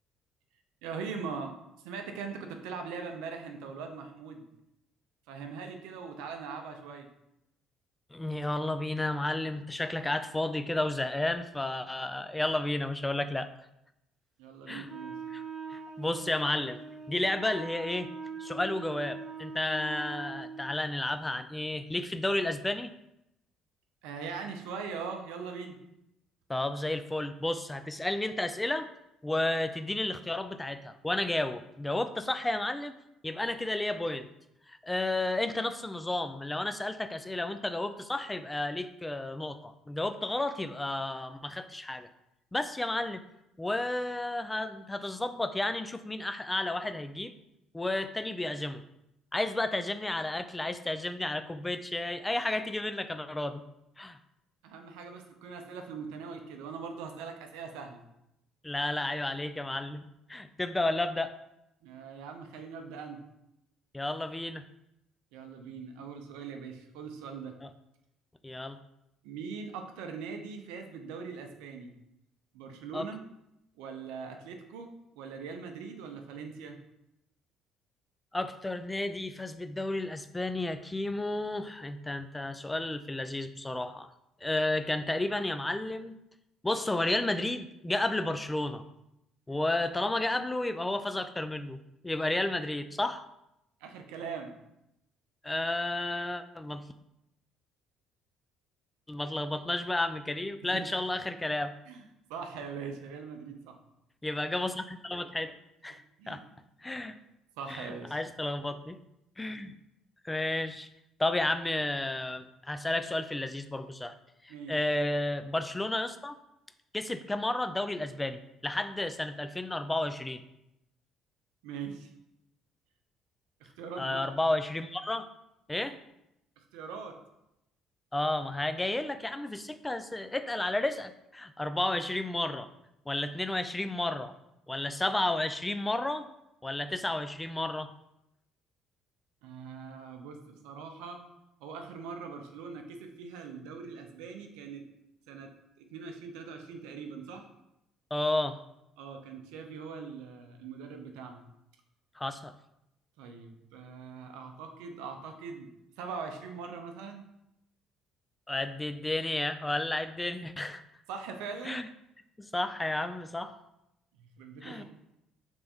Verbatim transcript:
يا هيما، سمعت كده انت كنت بتلعب لعبة امبارح انت والواد محمود. فهمها لي كده وتعالى نلعبها شوية. يلا بينا يا معلم، انت شكلك قاعد فاضي كده وزهقان، ف يلا بينا، مش هقول لك لا. يلا بينا يا باشا. بص يا معلم، دي لعبة اللي هي ايه، سؤال وجواب. انت تعالى نلعبها عن ايه، ليك في الدوري الاسباني؟ آه يعني شوية اه يلا بينا. طب زي الفل. بص، هتسألني انت اسئلة وتديني الاختيارات بتاعتها وانا جاوب. جاوبت صح يا معلم يبقى انا كده ليا بوينت. اه انت نفس النظام، لو انا سألتك اسئلة وانت جاوبت صح يبقى ليك آه، نقطة، جاوبت غلط يبقى ما خدتش حاجة. بس يا معلم، وهتظبط يعني، نشوف مين أح- اعلى واحد هيجيب والتاني بيعزمه. عايز بقى تعزمني على اكل، عايز تعزمني على كوباية شاي، اي حاجة تيجي منك انا راضي. أهم حاجة بس تكون أسئلة في المتناول كده، وأنا برضو هسألك أسئلة سهلة. لا لا، عيب عليك يا معلم. تبدأ ولا أبدأ؟ آه يا عم خليني أبدأ أنا. يلا بينا. يلا بينا، أول سؤال يا باشا، خد السؤال ده. يلا. مين أكتر نادي فاز بالدوري الأسباني؟ برشلونة أك... ولا أتلتيكو ولا ريال مدريد ولا فالنسيا؟ أكتر نادي فاز بالدوري الأسباني يا كيمو، أنت أنت سؤال في اللذيذ بصراحة. أه كان تقريبا يا معلم، بص هو ريال مدريد جه قبل برشلونة، وطالما جه قبله يبقى هو فاز أكتر منه، يبقى ريال مدريد صح؟ آخر كلام. أه ما تل- ما تلخبطناش بقى يا عم كريم، لا إن شاء الله آخر كلام. صح يا باشا، ريال مدريد صح. يبقى إجابة صح طالما اتحاد. صح يا باشا. عايز تلخبطني. ماشي. طب يا عم، آه، هسألك سؤال في اللذيذ برضه سهل. ماشي. آه، برشلونة يا اسطى كسب كام مرة الدوري الأسباني لحد سنة ألفين وأربعة وعشرين؟ ماشي. اختيارات آه، بقى. أربعة وعشرين مرة. ايه؟ اختيارات. اه، ما جاي لك يا عم في السكة، س- اتقل على رزقك. أربعة وعشرين مرة ولا اتنين وعشرين مرة ولا سبعة وعشرين مرة ولا تسعة وعشرين مرة؟ آه بص بصراحة، هو آخر مرة برشلونة كسب فيها الدوري الأسباني كانت سنة اتنين وعشرين تلاتة وعشرين تقريبا، صح؟ اه. اه كان تشافي هو ال- المدرب بتاعهم. حصل. طيب آه أعتقد أعتقد سبعة وعشرين مرة مثلا. قد الدنيا ولع الدنيا. صح فعلا؟ صح يا عم صح. يخرب بيت الخ...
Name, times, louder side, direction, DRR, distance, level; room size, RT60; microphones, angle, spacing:
voice 1, 0.8-4.5 5.3-7.1 14.4-15.2 24.0-25.8 54.6-58.0 61.8-63.2 65.3-67.6 69.2-71.9 72.5-73.2 73.8-76.8 93.8-94.5 100.6-100.8 101.9-102.0 102.3-103.8 105.9-106.4 106.9-107.0 107.6-108.2 114.5-114.8 121.6-122.1 123.6-124.3 126.6-127.2 139.4-141.2 141.6-144.9 145.3-145.5 145.8-147.5 149.0-151.4 153.2-155.7 156.0-157.3 161.1-161.9 164.1-164.8, right 5 dB, 70° right, 5 dB, 0.5 m, -41 dB
voice 2, 8.1-13.5 14.7-14.9 15.3-15.4 15.7-16.8 17.1-18.1 18.4-22.9 26.5-28.9 29.2-32.9 33.2-34.3 34.7-42.1 42.5-43.2 43.6-47.3 47.7-48.8 49.3-53.6 54.0-54.2 58.6-60.0 60.3-61.3 63.9-64.6 67.6-67.7 68.4-68.8 72.9-73.0 78.3-84.1 84.4-86.1 86.6-88.8 89.5-91.8 92.0-93.2 95.4-96.8 99.1-101.7 104.2-105.6 105.8-106.4 106.8-107.2 107.7-109.0 109.4-109.7 110.2-110.9 111.2-114.1 114.4-116.4 116.9-120.4 124.0-125.3 125.7-126.0 128.1-132.7 133.1-134.3 134.7-136.3 136.6-137.9 148.1-148.6 152.2-152.5 158.5-160.8 161.6-161.9 162.4-163.6 164.6-164.8, left 2 dB, 15° left, 10 dB, 0.4 m, -32 dB
Wind instrument woodwind instrument, 14.9-20.7, right 4 dB, 30° right, 1.0 m, -42 dB
3.4 x 3.3 x 4.0 m, 0.84 s
figure-of-eight pair, 50°, 0 cm